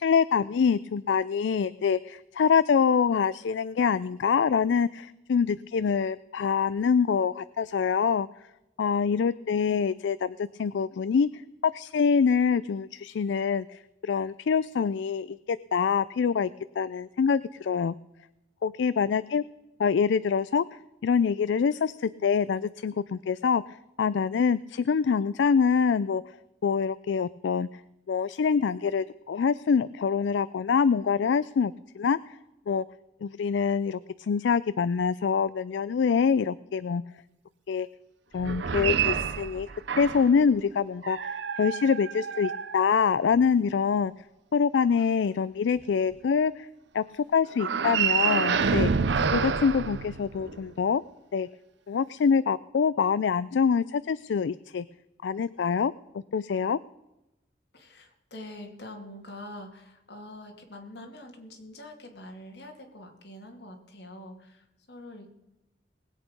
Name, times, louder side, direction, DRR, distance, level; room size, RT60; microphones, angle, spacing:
voice 1, 0.0-8.3 8.8-16.5 16.8-17.9 18.6-19.4 19.8-20.6 21.0-26.2 26.6-27.8 28.1-32.4 32.7-32.8 33.2-37.0 37.7-37.9 38.3-39.7 40.0-44.1 44.5-46.7 46.9-48.9 49.3-51.0 51.3-51.5 51.9-54.9 55.2-55.9 56.3-56.8, left 6 dB, 85° left, 16 dB, 0.4 m, -25 dB
voice 2, 9.1-9.7 57.7-65.3, left 1 dB, 70° left, 3 dB, 2.5 m, -45 dB
Dungeon gates, 38.4-40.4 41.0-43.4 47.5-50.7, right 6 dB, 75° right, 0.6 m, -28 dB
20.0 x 8.4 x 5.3 m, 0.93 s
head